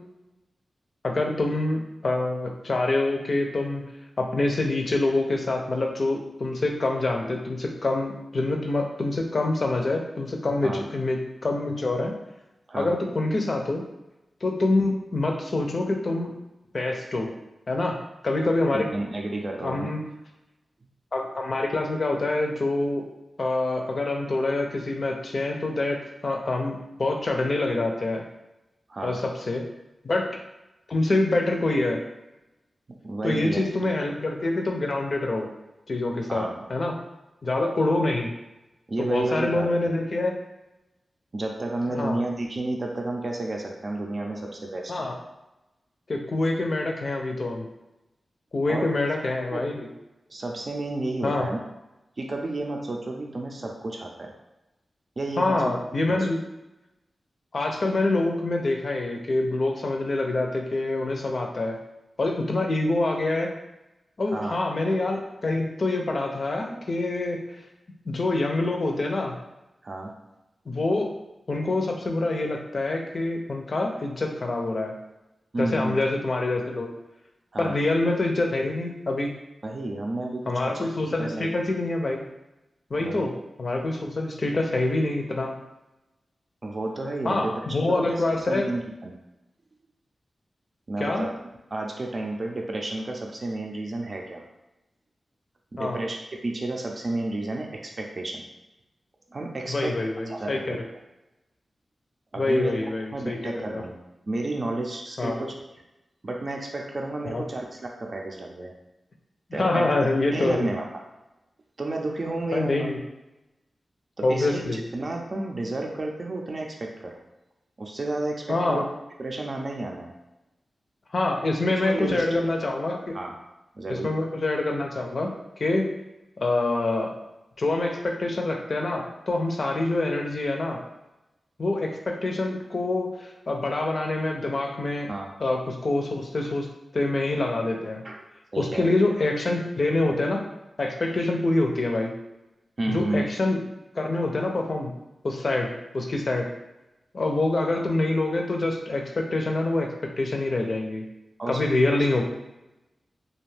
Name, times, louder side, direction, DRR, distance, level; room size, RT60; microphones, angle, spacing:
voice 1, 1.0-3.8 4.2-12.1 12.7-13.8 14.4-16.3 16.7-17.3 17.7-18.0 18.2-18.9 19.6-20.0 21.1-23.0 23.4-28.2 29.0-29.7 30.0-30.4 30.9-32.0 33.2-35.5 35.9-36.4 36.7-37.0 37.4-38.3 39.0-40.4 41.9-42.2 44.9-45.2 46.1-47.7 48.5-49.9 51.2-51.5 55.4-56.4 57.5-61.8 62.2-63.5 64.2-67.4 68.1-69.4 70.7-71.1 71.5-74.9 75.6-76.9 77.6-79.4 80.5-82.3 82.9-85.5 87.2-88.7 91.0-91.3 95.8-96.0 99.7-100.8 102.4-103.8 105.2-105.4 107.2-107.4 109.5-110.7 112.5-113.0 114.2-114.8 118.5-118.8 121.1-123.2 123.9-125.3 125.6-125.9 126.4-127.1 127.6-130.8 131.6-135.1 135.4-136.7 136.9-138.0 138.6-140.4 140.8-142.1 142.9-143.6 143.9-145.0 145.2-146.5 147.1-151.0 151.5-152.2, left 2 dB, 55° left, 2 dB, 0.5 m, -26 dB
voice 2, 18.7-19.9 28.9-29.2 32.9-33.9 36.3-36.7 38.9-39.7 41.3-45.0 48.7-48.9 49.5-49.6 50.3-51.6 52.2-54.3 55.2-55.7 56.1-56.3 64.3-64.6 69.8-70.1 75.5-75.9 77.5-77.7 79.6-80.6 81.2-81.5 83.0-83.3 86.6-89.1 90.9-91.3 91.7-94.4 95.7-98.5 99.3-101.0 102.3-102.8 103.1-104.0 104.3-105.6 106.2-108.7 109.5-109.9 110.3-110.9 111.8-112.9 114.2-117.2 117.8-118.9 119.2-120.1 121.6-122.3 122.6-122.7 123.1-123.4 123.7-124.1 135.1-135.3 138.0-138.9 142.8-143.2 151.4-151.6 151.9-152.1, right 2 dB, 50° right, 0 dB, 0.5 m, -31 dB
2.5 x 2.3 x 3.2 m, 0.96 s
cardioid pair, 55°, 0 cm